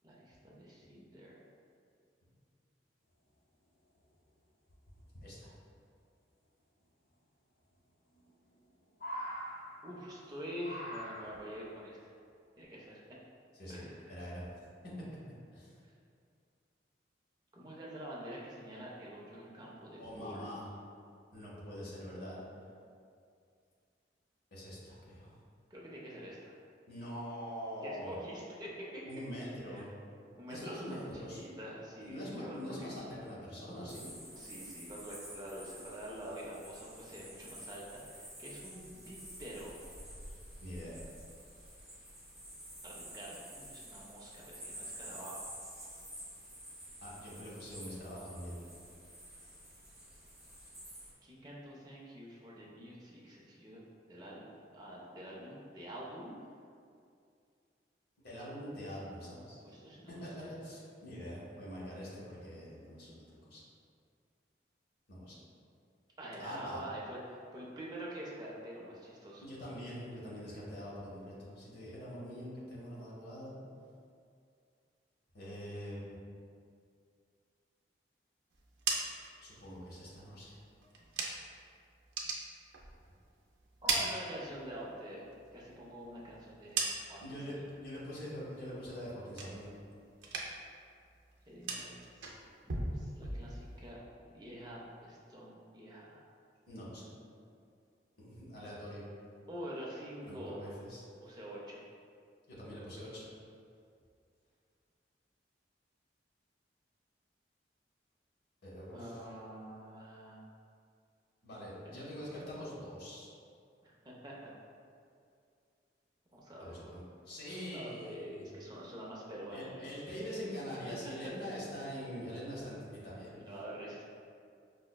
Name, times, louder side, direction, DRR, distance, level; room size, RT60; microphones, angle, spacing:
voice 1, 0.0-1.4 9.8-12.0 12.6-13.0 13.7-14.2 17.5-20.5 25.7-26.5 27.8-29.0 29.7-29.9 30.3-32.9 34.3-39.8 42.8-45.5 51.2-53.8 54.1-56.4 59.6-60.5 66.2-69.4 80.3-80.4 83.8-87.6 91.5-92.3 92.7-96.3 99.5-100.7 101.2-101.8 108.9-110.4 111.8-112.0 113.8-114.5 116.3-116.8 117.7-119.8 123.3-124.0, equal, 25° right, -5 dB, 0.5 m, -46 dB
sound 1, 3.6-3.7 4.0-4.1 4.7-5.2 6.8-6.9 8.1-8.6 8.9-10.1 10.6-11.6 12.6-12.7, equal, 85° left, 0.7 m, -44 dB
voice 2, 14.1-14.5 15.5-15.7 20.0-20.7 21.3-22.4 24.5-25.4 26.9-28.1 29.1-29.9 30.5-31.4 32.0-34.1 40.6-41.0 47.0-48.6 58.2-59.6 60.2-63.6 65.1-65.4 66.4-66.8 69.4-73.5 75.3-76.2 79.4-80.6 83.8-84.0 87.2-89.7 96.7-97.1 98.2-99.0 100.2-101.1 102.5-103.3 108.6-109.2 111.4-113.3 116.6-118.4 119.5-123.3, equal, 55° left, -6 dB, 0.9 m, -44 dB
sound 2, 33.9-51.1, right 1 dB, 5° right, 0.9 m, -50 dB
sound 3, 78.5-81.6 82.0-83.3 83.6-84.9 85.3-87.4 87.8-88.2 88.6-89.9 90.2-90.8 91.0-93.9, right 3 dB, 85° right, 0.5 m, -39 dB
4.9 x 2.0 x 2.2 m, 2.3 s
head